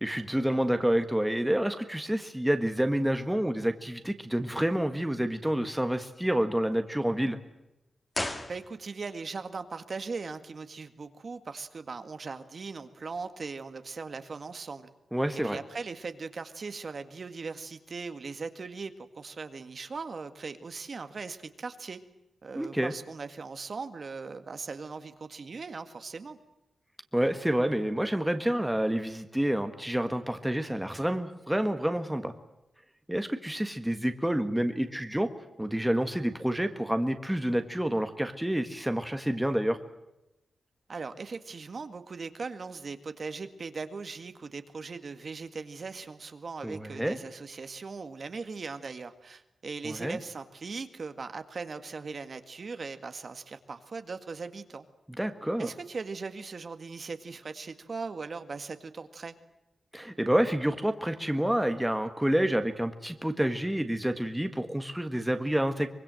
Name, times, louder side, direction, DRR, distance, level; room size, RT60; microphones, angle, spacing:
voice 1, 0.0-7.4 15.1-15.6 22.5-22.9 27.1-32.3 33.1-35.3 35.6-39.8 46.6-47.2 49.8-50.2 55.1-55.7 59.9-65.9, right 1 dB, 5° right, 7 dB, 1.6 m, -28 dB
sound 1, 8.1-9.2 9.5-9.6, left 2 dB, 15° left, 2.3 m, -36 dB
voice 2, 8.5-14.9 15.4-22.0 22.4-26.4 40.9-54.9 55.6-59.4, right 4 dB, 40° right, 9 dB, 1.9 m, -39 dB
24.5 x 24.5 x 7.8 m, 0.92 s
wide cardioid pair, 170°, 0 cm